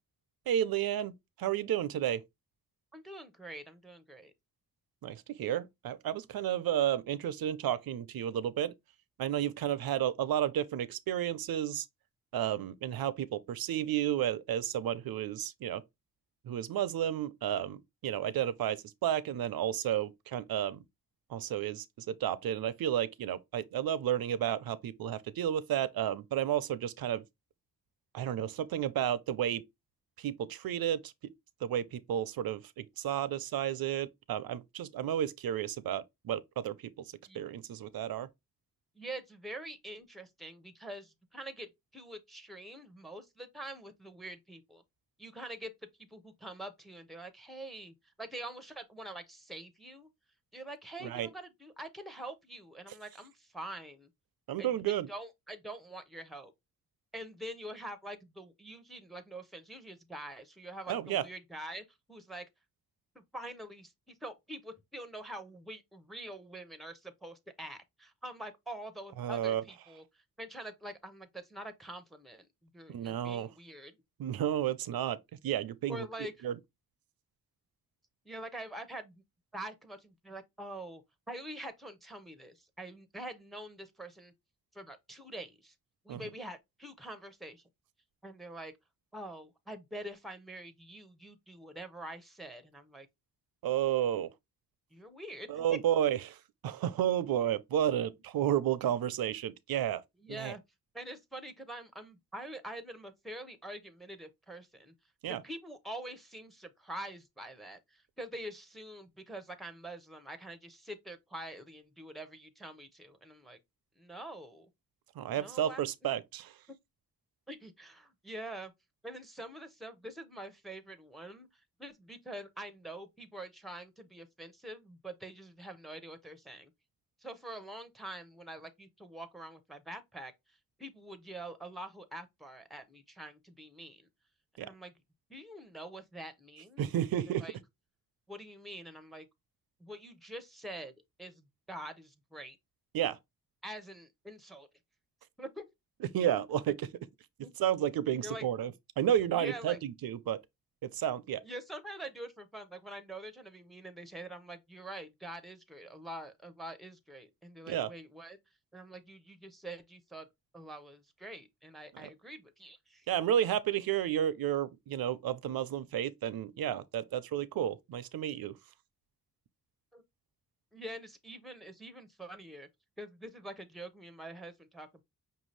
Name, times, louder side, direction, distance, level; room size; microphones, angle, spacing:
voice 1, 0.5-1.1 1.4-2.2 5.0-8.7 9.2-11.9 12.3-15.8 16.4-20.8 21.3-27.2 28.1-29.6 30.2-31.1 31.6-36.9 37.3-38.3 51.0-51.3 54.5-55.1 60.9-61.2 69.2-69.6 72.9-73.5 74.2-75.2 75.4-76.5 86.1-86.2 93.6-94.3 95.5-96.4 96.6-100.0 100.3-100.5 105.2-105.4 115.2-116.5 134.6-134.7 136.8-137.4 142.9-143.2 146.1-146.9 147.6-150.4 150.8-151.4 157.7-157.9 162.0-162.1 163.1-168.5, right 11 dB, 80° right, 0.6 m, -32 dB
voice 2, 2.9-4.3 37.3-37.4 39.0-44.8 45.2-45.7 46.1-50.1 50.5-54.1 54.6-56.5 57.1-62.5 63.1-74.0 75.9-76.5 78.3-79.2 79.5-81.0 81.3-84.3 84.7-85.7 86.0-87.6 88.2-88.7 89.1-93.1 94.9-95.6 100.2-100.6 100.9-104.9 105.3-113.6 114.0-114.7 115.3-115.9 117.5-118.7 119.0-121.5 121.8-126.7 127.2-130.3 130.8-134.1 134.6-134.9 135.3-136.8 137.4-137.6 138.3-139.3 139.8-140.9 141.2-142.6 143.6-144.7 145.4-145.7 147.4-147.5 148.2-148.4 149.3-149.8 151.4-158.4 158.7-160.3 160.5-163.1 169.9-170.0 170.7-172.7 173.0-175.0, right 1 dB, ahead, 0.5 m, -45 dB
5.5 x 2.7 x 3.1 m
wide cardioid pair, 180°, 35 cm